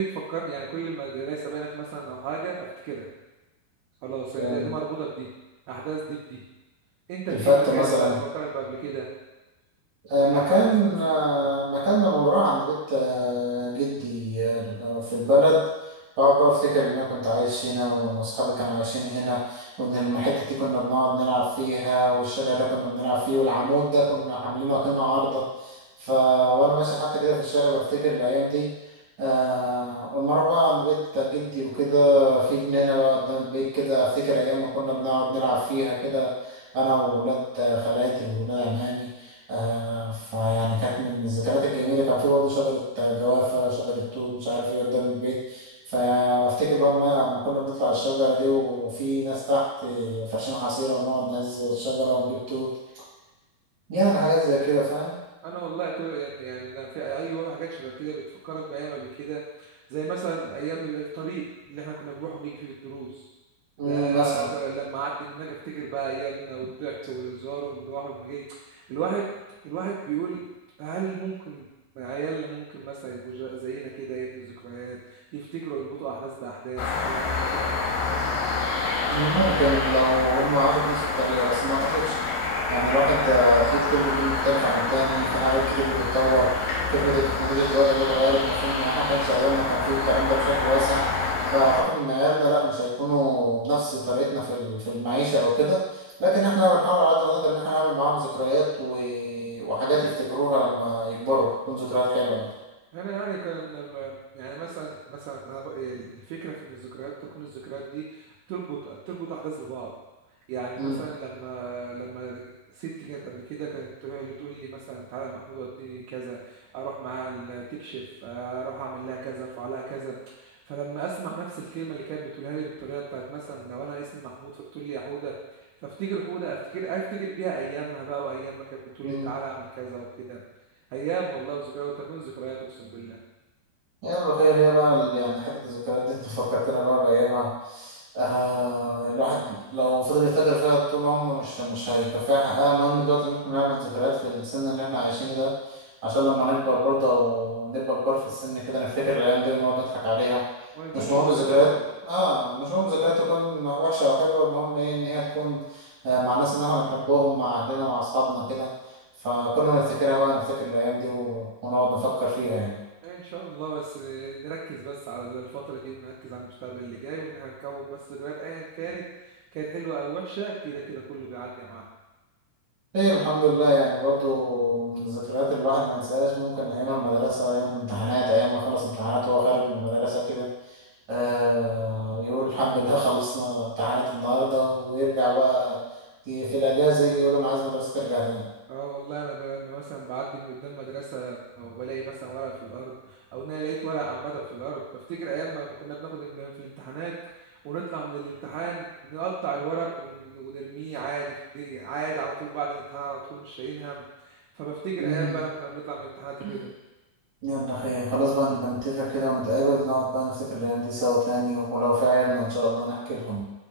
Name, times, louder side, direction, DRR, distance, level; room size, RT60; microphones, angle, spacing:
voice 1, 0.0-3.1 4.0-5.3 5.7-6.4 7.1-9.1 10.2-11.2 55.4-63.3 63.9-69.3 69.6-70.4 70.8-71.7 72.0-77.7 102.9-109.9 110.5-112.4 112.7-125.3 125.8-128.6 129.0-130.4 130.9-133.2 150.8-151.7 163.0-169.0 169.5-171.9 188.7-197.1 197.4-206.7, right 6 dB, 85° right, -4 dB, 2.5 m, -34 dB
voice 2, 4.4-4.7 7.3-8.2 10.1-15.6 16.2-28.7 29.2-52.7 53.9-55.2 63.8-64.5 79.1-82.2 82.7-102.5 110.8-111.0 129.0-129.3 134.0-150.4 150.9-151.7 152.0-158.7 159.2-162.7 172.9-180.5 181.1-185.8 186.3-188.5 205.0-205.4 206.4-206.5 207.4-213.4, right 1 dB, 65° right, -9 dB, 2.7 m, -24 dB
sound 1, 76.8-91.8, left 4 dB, 90° left, 2.7 m, -27 dB
8.0 x 2.7 x 2.3 m, 1.1 s
omnidirectional pair, 4.4 m